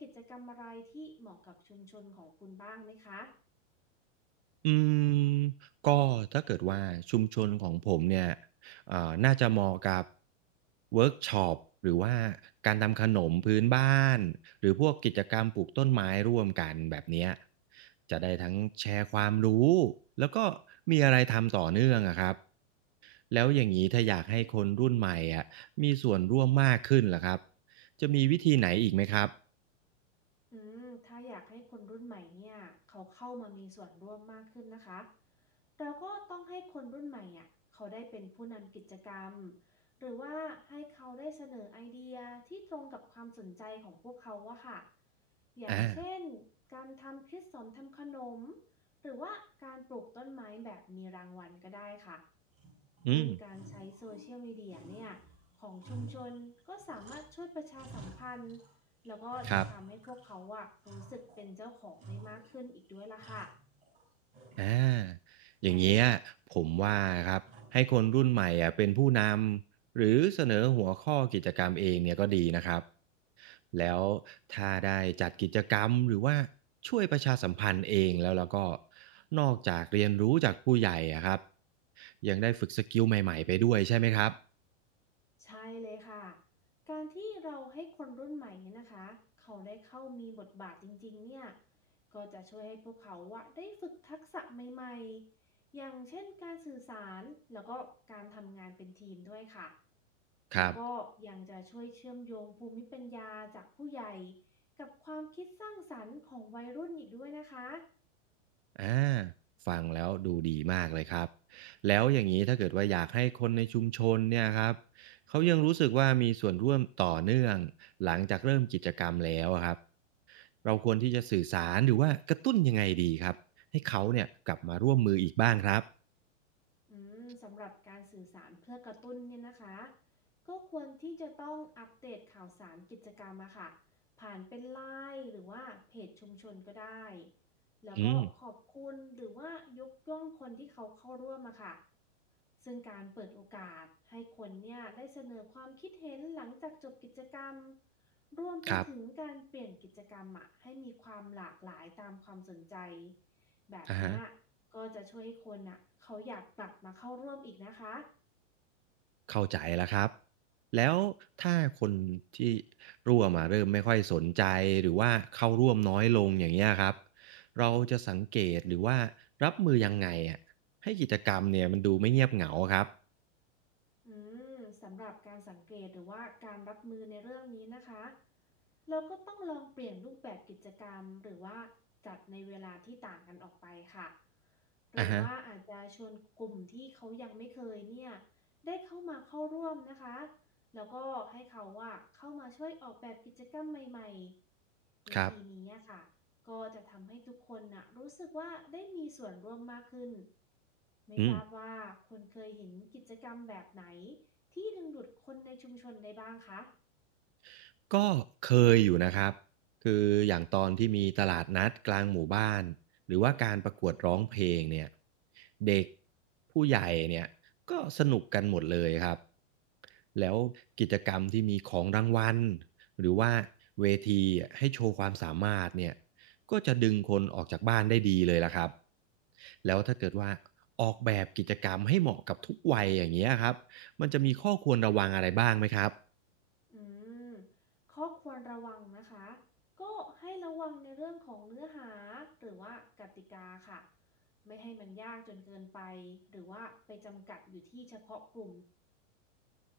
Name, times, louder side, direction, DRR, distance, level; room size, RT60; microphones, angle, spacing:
voice 1, 0.0-3.3 30.5-35.1 35.8-37.5 37.7-39.5 40.0-44.8 45.6-46.4 46.7-48.6 49.0-52.2 53.1-55.2 55.6-58.6 59.0-63.5 85.4-86.4 86.9-91.5 92.1-95.2 95.7-99.7 100.5-104.4 104.8-107.8 126.9-129.9 130.4-133.7 134.2-137.3 137.8-141.8 142.6-147.8 148.3-153.1 153.7-154.3 154.7-158.1 174.0-178.1 178.9-181.7 182.0-184.1 184.9-188.2 188.6-190.3 190.7-194.3 195.1-196.1 196.4-200.2 201.1-204.2 204.5-206.7 236.7-237.4 237.9-239.4 239.8-243.8 244.4-248.6, left 2 dB, 10° left, 0 dB, 2.8 m, -46 dB
voice 2, 4.6-8.4 8.6-10.0 10.9-12.4 12.6-17.4 17.7-22.4 23.0-27.4 27.7-29.3 45.7-46.0 53.0-53.4 59.5-59.6 64.6-67.4 67.7-69.6 70.0-72.8 73.4-76.5 76.8-81.4 82.0-84.4 100.5-100.8 108.8-109.3 109.7-119.8 120.3-123.4 123.7-125.9 138.0-138.3 148.7-148.8 153.9-154.2 159.3-160.1 160.7-169.1 169.4-170.4 170.8-172.9 185.0-185.3 195.1-195.3 201.2-201.4 207.4-209.4 209.8-212.8 213.1-214.9 215.4-215.9 216.6-217.3 217.7-219.2 220.2-222.6 223.0-223.5 223.8-228.7 229.4-230.4 230.8-235.9, right 16 dB, 60° right, 19 dB, 0.5 m, -29 dB
sound 1, 52.5-53.1 53.5-54.4 54.7-57.4 57.7-58.7 59.0-60.4 60.9-61.5 62.0-62.6 63.0-64.0 64.3-65.1 65.6-66.0 67.5-68.0, right 3 dB, 20° right, 5.5 m, -50 dB
15.5 x 8.7 x 4.0 m, 0.39 s
hypercardioid pair, 145°, 37 cm